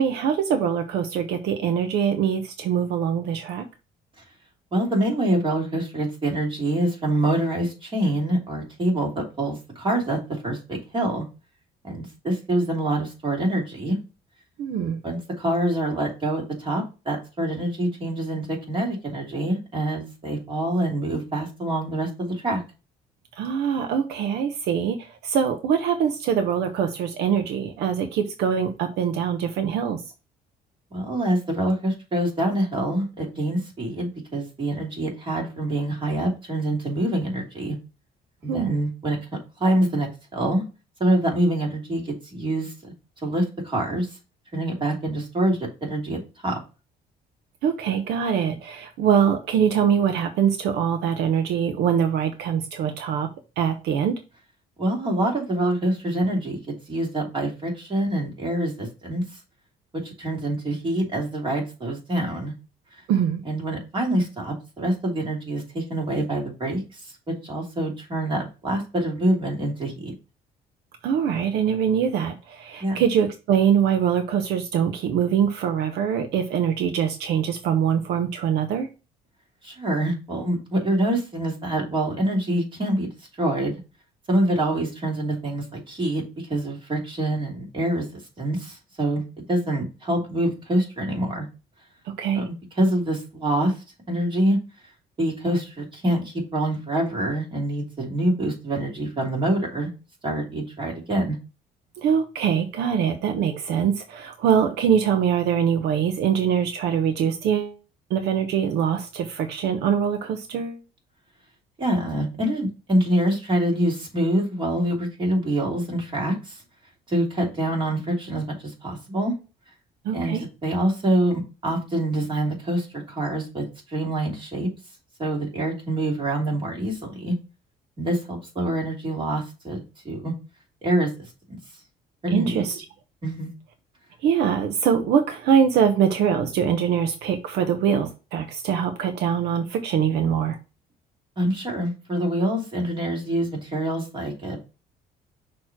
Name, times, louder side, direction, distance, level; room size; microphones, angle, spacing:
voice 1, 0.0-3.6 14.6-15.0 23.4-25.0 25.2-30.0 38.5-38.8 47.6-53.3 53.6-54.1 63.1-63.4 71.0-78.9 92.2-92.4 102.0-107.8 108.1-110.8 120.0-120.4 132.3-132.8 134.2-140.6, right 8 dB, 80° right, 0.9 m, -23 dB
voice 2, 4.7-11.2 11.8-14.0 15.0-22.6 30.9-37.8 38.4-39.2 39.6-40.6 41.0-42.9 43.2-44.1 44.5-46.6 54.8-56.6 56.9-59.2 60.0-62.5 63.4-67.0 67.3-70.1 72.8-73.0 79.6-83.1 83.4-83.8 84.3-89.2 89.5-91.5 92.3-93.7 94.1-94.6 95.2-99.9 100.2-101.4 111.8-116.6 117.1-119.3 120.1-124.7 125.2-127.3 128.0-130.3 130.8-131.1 131.5-131.6 132.2-132.6 133.2-133.5 141.4-144.6, right 1 dB, 30° right, 2.9 m, -25 dB
6.2 x 3.2 x 5.8 m
cardioid pair, 110°, 17 cm